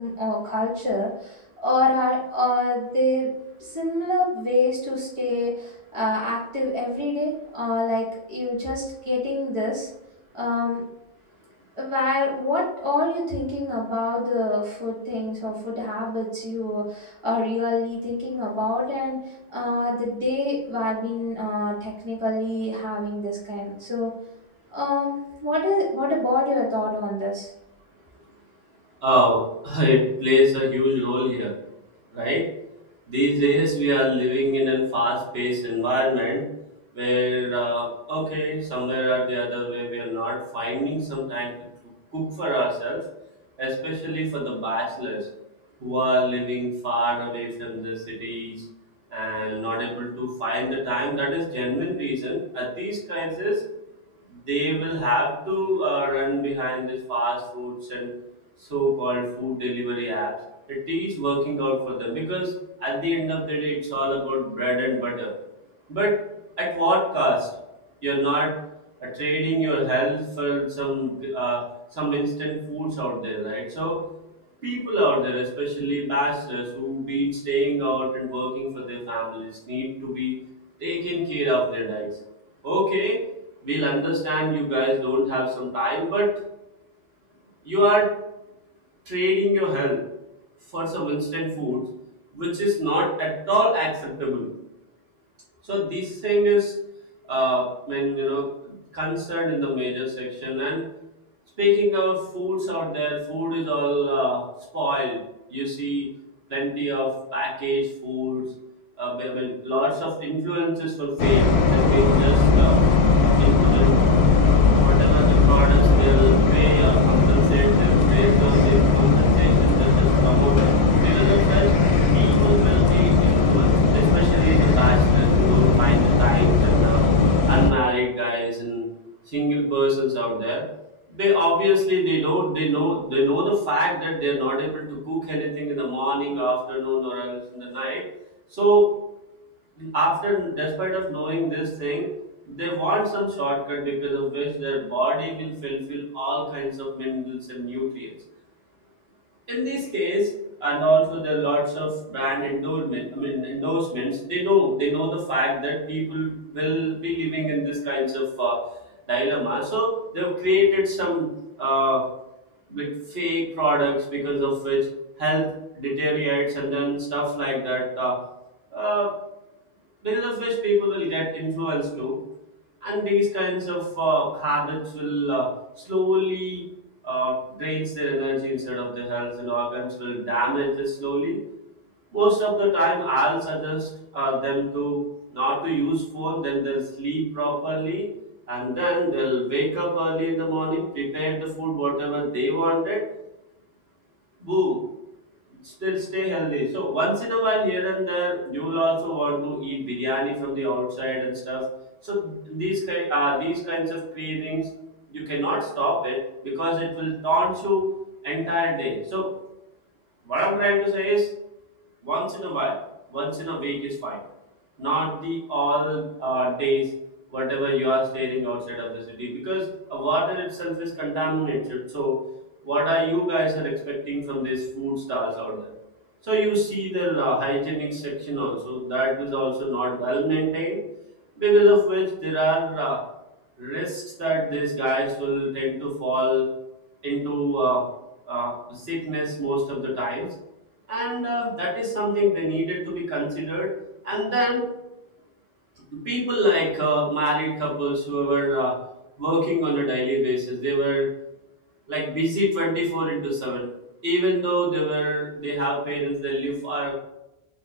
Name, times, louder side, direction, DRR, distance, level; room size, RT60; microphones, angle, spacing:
voice 1, 0.0-3.3 3.6-9.9 10.3-10.8 11.8-19.2 19.5-24.1 24.7-27.5, left 2 dB, 30° right, -6 dB, 1.5 m, -26 dB
voice 2, 29.0-31.5 32.1-32.5 33.1-36.5 36.9-41.5 42.1-43.0 43.6-45.2 45.8-48.6 49.1-53.6 54.3-58.1 58.6-60.3 60.7-62.5 62.8-65.3 65.9-66.1 66.6-67.5 68.0-68.5 69.0-71.6 72.0-74.0 74.6-80.3 80.8-82.1 82.6-83.2 83.6-86.3 87.6-88.1 89.1-90.0 90.7-91.8 92.3-94.5 95.6-96.7 97.3-100.8 101.6-104.4 104.7-105.2 105.5-106.1 106.5-108.4 109.0-112.8 113.4-114.0 114.8-120.7 121.0-121.7 122.1-127.0 127.5-128.9 129.3-130.7 131.1-138.0 138.5-138.9 139.8-142.1 142.5-148.1 149.5-150.3 150.6-158.6 159.1-161.3 161.6-162.0 162.7-164.9 165.2-168.2 168.7-169.1 170.0-172.1 172.8-175.5 175.8-176.6 177.0-181.4 182.1-185.0 185.3-188.0 188.5-193.0 194.4-194.8 195.6-201.6 202.0-204.7 205.1-207.9 208.2-209.3 210.3-211.3 212.0-212.8 213.1-214.2 214.8-216.9 217.3-222.1 222.6-225.7 226.2-230.8 231.4-233.0 233.6-236.5 237.0-237.8 238.3-240.3 240.9-243.7 244.0-244.6 246.0-248.7 249.2-251.1 251.9-253.7 254.0-256.9, equal, 75° right, -5 dB, 1.6 m, -25 dB
sound 1, 111.2-127.7, left 4 dB, 90° left, 0.8 m, -17 dB
4.4 x 3.7 x 2.3 m, 0.88 s
omnidirectional pair, 1.1 m